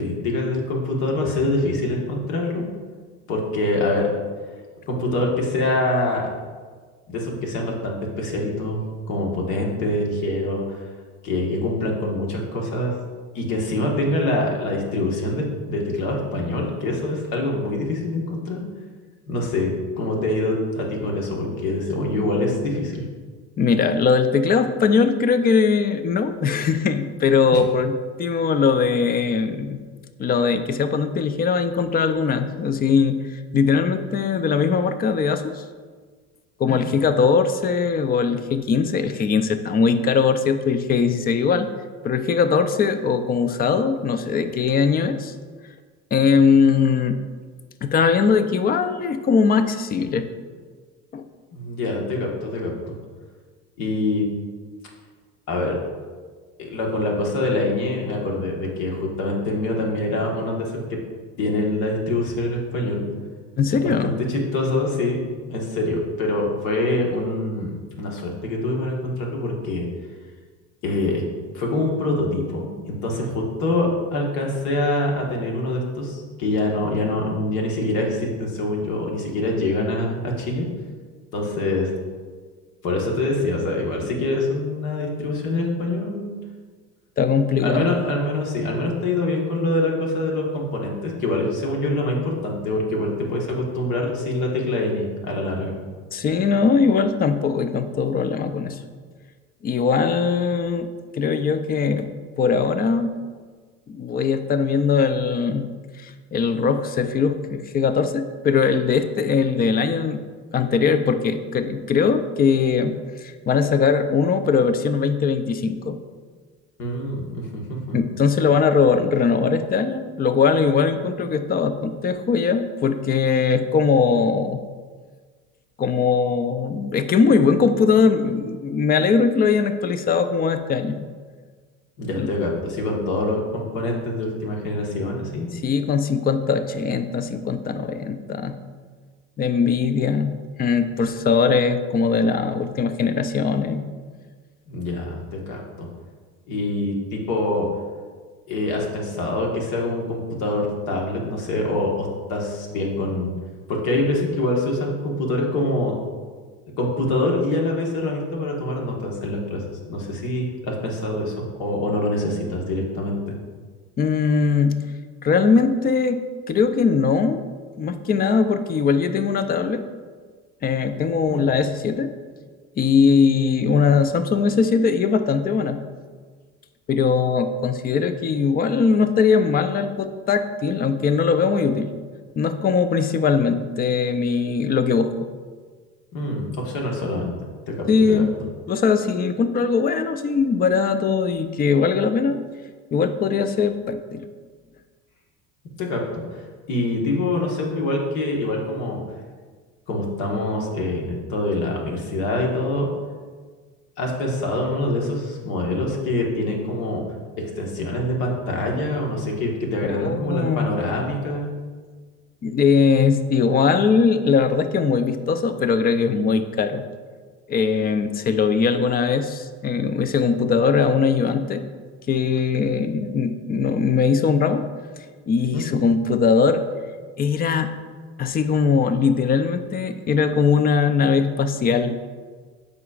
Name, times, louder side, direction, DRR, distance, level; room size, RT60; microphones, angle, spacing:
voice 1, 0.0-2.6 3.3-4.1 4.9-6.3 7.1-8.8 9.1-10.8 11.2-13.0 13.3-18.6 19.3-19.7 20.0-23.0 27.5-27.6 36.7-36.9 51.5-53.0 53.8-54.2 55.5-55.8 56.6-61.0 61.4-63.1 63.7-65.2 65.5-69.9 70.8-71.2 71.5-72.7 73.0-80.7 81.3-81.9 82.8-86.3 87.6-95.8 116.8-118.0 132.0-135.5 144.7-145.9 146.5-147.7 148.5-153.3 153.7-156.0 156.8-163.2 171.2-171.4 186.1-187.3 187.7-188.2 195.8-196.2 196.7-199.0 199.9-202.9 204.0-207.0 207.4-211.5 225.5-225.8, left 2 dB, 65° left, -1 dB, 1.6 m, -25 dB
voice 2, 23.6-29.8 30.2-35.6 36.6-41.7 42.0-45.3 46.1-47.2 47.8-50.3 51.1-51.2 63.6-64.2 87.2-87.9 96.1-98.8 99.6-100.9 101.1-102.1 102.4-103.1 103.9-105.7 106.0-110.2 110.5-116.0 117.9-124.6 125.8-131.0 132.2-132.3 135.6-138.6 139.4-140.3 140.6-143.8 164.0-164.9 165.2-166.2 166.5-167.4 167.8-169.8 170.6-172.1 172.8-175.8 176.9-181.9 182.4-185.3 187.9-188.4 188.7-192.4 192.9-194.3 209.8-210.7 212.4-216.8 217.5-221.6 222.1-224.7 225.3-226.7 227.2-227.8 228.2-231.9, left 5 dB, 30° left, 10 dB, 0.5 m, -20 dB
7.9 x 5.2 x 2.5 m, 1.5 s
supercardioid pair, 85°, 32 cm